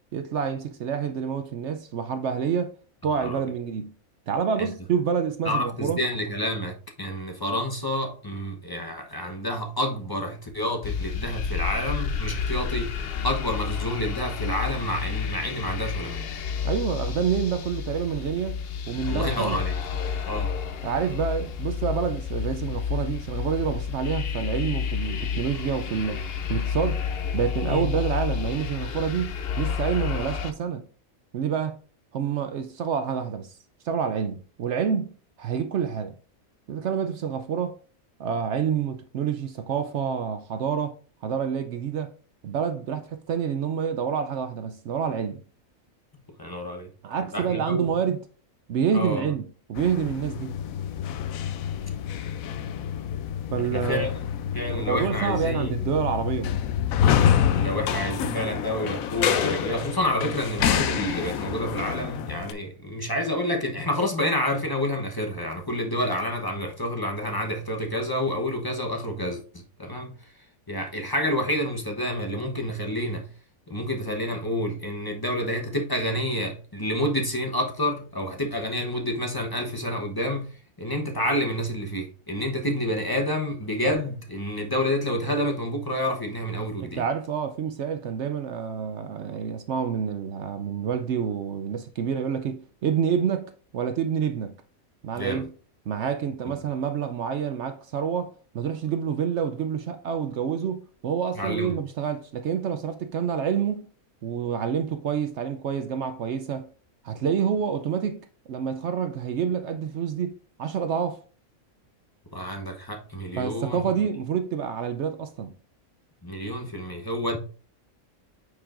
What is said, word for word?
يطلع يمسك سلاح يفضل يموت في الناس، تبقى حرب اهليه، يا تقع نهار البلد أبيض. من جديد. تعال بقى بص، شوف بلد اسمها تعرف سنغافوره. تصديقا لكلامك إن فرنسا م، يعني عندها أكبر احتياطي للذهب في العالم، مش احتياطي، أكبر مخزون للذهب في العالم، مع إن مع إن ما عندهاش علماء. ايوه، اخدان منين ده كله؟ تقريبا من غينيا ومن الله بلد ينور تانية. عليك. اه. عارف بقى، بص بقى بلد زي سنغافوره دي، سنغافوره دي لو بصيت عليها في العلم وفي التكنولوجيا وفي ال- في الاقتصاد، بقت من اول بلاد العالم، مع ان سنغافوره دي لسه قايمه ما بقالهاش كام سنه. ليه بقى؟ هم اشتغلوا على حاجه واحده بس، اشتغلوا على العلم، والعلم هيجيب كل حاجه. اذا كان دلوقتي في سنغافوره آه علم وتكنولوجي، ثقافه، حضاره، حضاره اللي هي الجديده، البلد راحت في حته تانيه، لان هم يدوروا على حاجه واحده بس، يدوروا على العلم. الله ينور عليك. عكس بقى اللي عنده احنا موارد بيهدم اه العلم وبيهدم الناس دي. احنا فعلا، فعلا لو فالموضوع احنا صعب يعني عند عايزين، الدول العربية. لو احنا عايزين فعلا ناوي نقول، خصوصا على فكره ان المشاكل اللي بقت موجوده في العالم، يعني مش عايز اقول لك ان احنا خلاص بقينا عارفين اولها من اخرها، يعني كل الدول اعلنت عن الاحتياط اللي عندها، انا عندي احتياطي كذا واوله كذا واخره كذا. تمام. يعني الحاجه الوحيده المستدامه اللي ممكن نخلينا ممكن تخلينا نقول ان الدوله ديت هتبقى غنيه لمده سنين اكتر، او هتبقى غنيه لمده مثلا ألف سنه قدام، ان انت تعلم الناس اللي فيه، ان انت تبني بني ادم بجد، ان الدوله ديت لو اتهدمت من بكره يعرف يبنيها من اول انت وجديد. عارف، اه في مثال كان دايما آه يعني اسمعه من ال- آه، من والدي والناس الكبيرة، يقول لك ايه؟ ابني ابنك ولا تبني لابنك. معنى ايه؟ جامد. معاك انت مثلا مبلغ معين، معاك ثروة، ما تروحش تجيب له فيلا وتجيب له شقة وتجوزه وهو اصلا ايه؟ ما علمه. بيشتغلش. لكن انت لو صرفت الكلام ده على علمه وعلمته كويس، تعليم كويس، جامعة كويسة، هتلاقيه هو اوتوماتيك لما يتخرج هيجيب لك قد الفلوس دي عشر اضعاف. والله عندك حق فالثقافة مليون. دي المفروض تبقى على البلاد اصلا. مليون في المية. هو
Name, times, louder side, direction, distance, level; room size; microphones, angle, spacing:
voice 1, 0.1-2.7 3.0-3.9 4.3-6.0 16.6-19.6 20.8-26.2 26.5-27.0 27.3-30.8 31.3-31.8 32.1-33.5 33.8-35.1 35.4-36.1 36.7-37.8 38.2-41.0 41.2-42.1 42.4-45.4 47.0-48.2 48.7-50.6 53.5-54.1 54.7-56.5 86.8-94.5 95.0-95.5 95.9-103.9 104.2-106.7 107.0-108.2 108.5-111.2 113.4-115.5, right 7 dB, 65° right, 0.7 m, -28 dB
voice 2, 5.4-13.0 13.2-16.3 19.1-19.8 20.3-20.6 27.7-27.9 46.4-46.9 47.3-47.9 48.9-49.3 53.6-54.1 54.5-55.7 57.4-69.4 69.8-70.1 70.7-73.3 73.7-80.5 80.8-87.0 95.1-95.4 96.5-96.6 101.4-101.8 112.3-113.8 116.2-117.4, equal, 20° left, 0.8 m, -29 dB
sound 1, 10.8-30.5, left 7 dB, 55° left, 0.7 m, -30 dB
sound 2, 49.8-62.5, left 9 dB, 75° left, 1.0 m, -27 dB
9.3 x 4.8 x 2.5 m
omnidirectional pair, 1.5 m